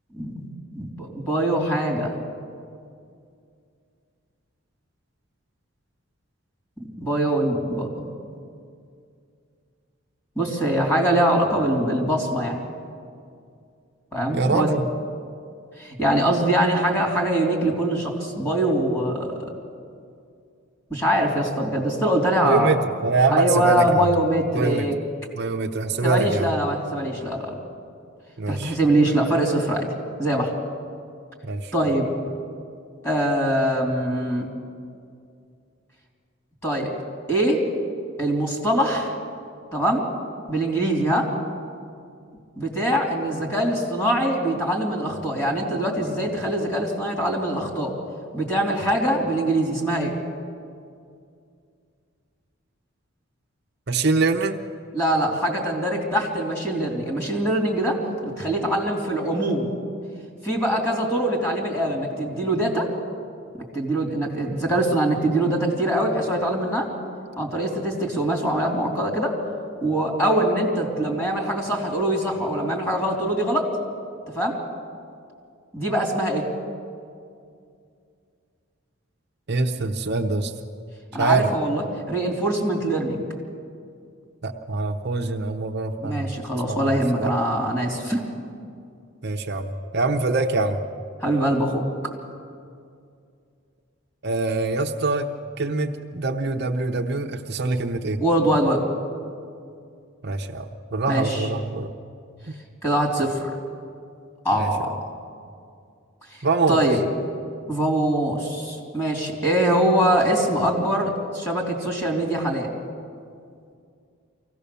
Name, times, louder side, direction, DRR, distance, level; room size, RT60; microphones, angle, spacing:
voice 1, 0.1-2.2 6.8-8.0 10.3-12.6 14.1-14.7 15.8-19.5 20.9-22.7 23.3-24.9 26.0-27.5 28.5-29.9 30.2-30.5 31.7-32.1 33.0-34.5 36.6-36.9 37.3-37.6 38.2-39.1 39.7-40.0 40.5-41.3 42.6-47.9 48.3-50.1 54.9-59.7 60.4-62.9 63.5-66.9 67.4-69.4 69.8-73.7 74.3-74.6 75.7-76.5 81.1-83.2 86.0-88.2 91.2-91.9 98.2-98.8 101.1-101.5 102.8-103.6 104.4-105.0 106.7-107.0 107.7-112.7, right 1 dB, 15° left, 0 dB, 3.2 m, -23 dB
voice 2, 14.3-14.8 22.4-24.1 24.5-24.9 25.3-26.5 28.4-28.8 31.4-31.7 53.9-54.6 79.5-80.5 81.2-81.5 84.4-86.3 86.7-87.3 89.2-90.8 94.2-95.3 95.6-98.2 100.2-101.9 102.5-102.6 104.5-104.7 106.4-106.8, right 3 dB, 55° right, 3 dB, 0.9 m, -24 dB
24.0 x 16.5 x 6.9 m, 2.4 s
head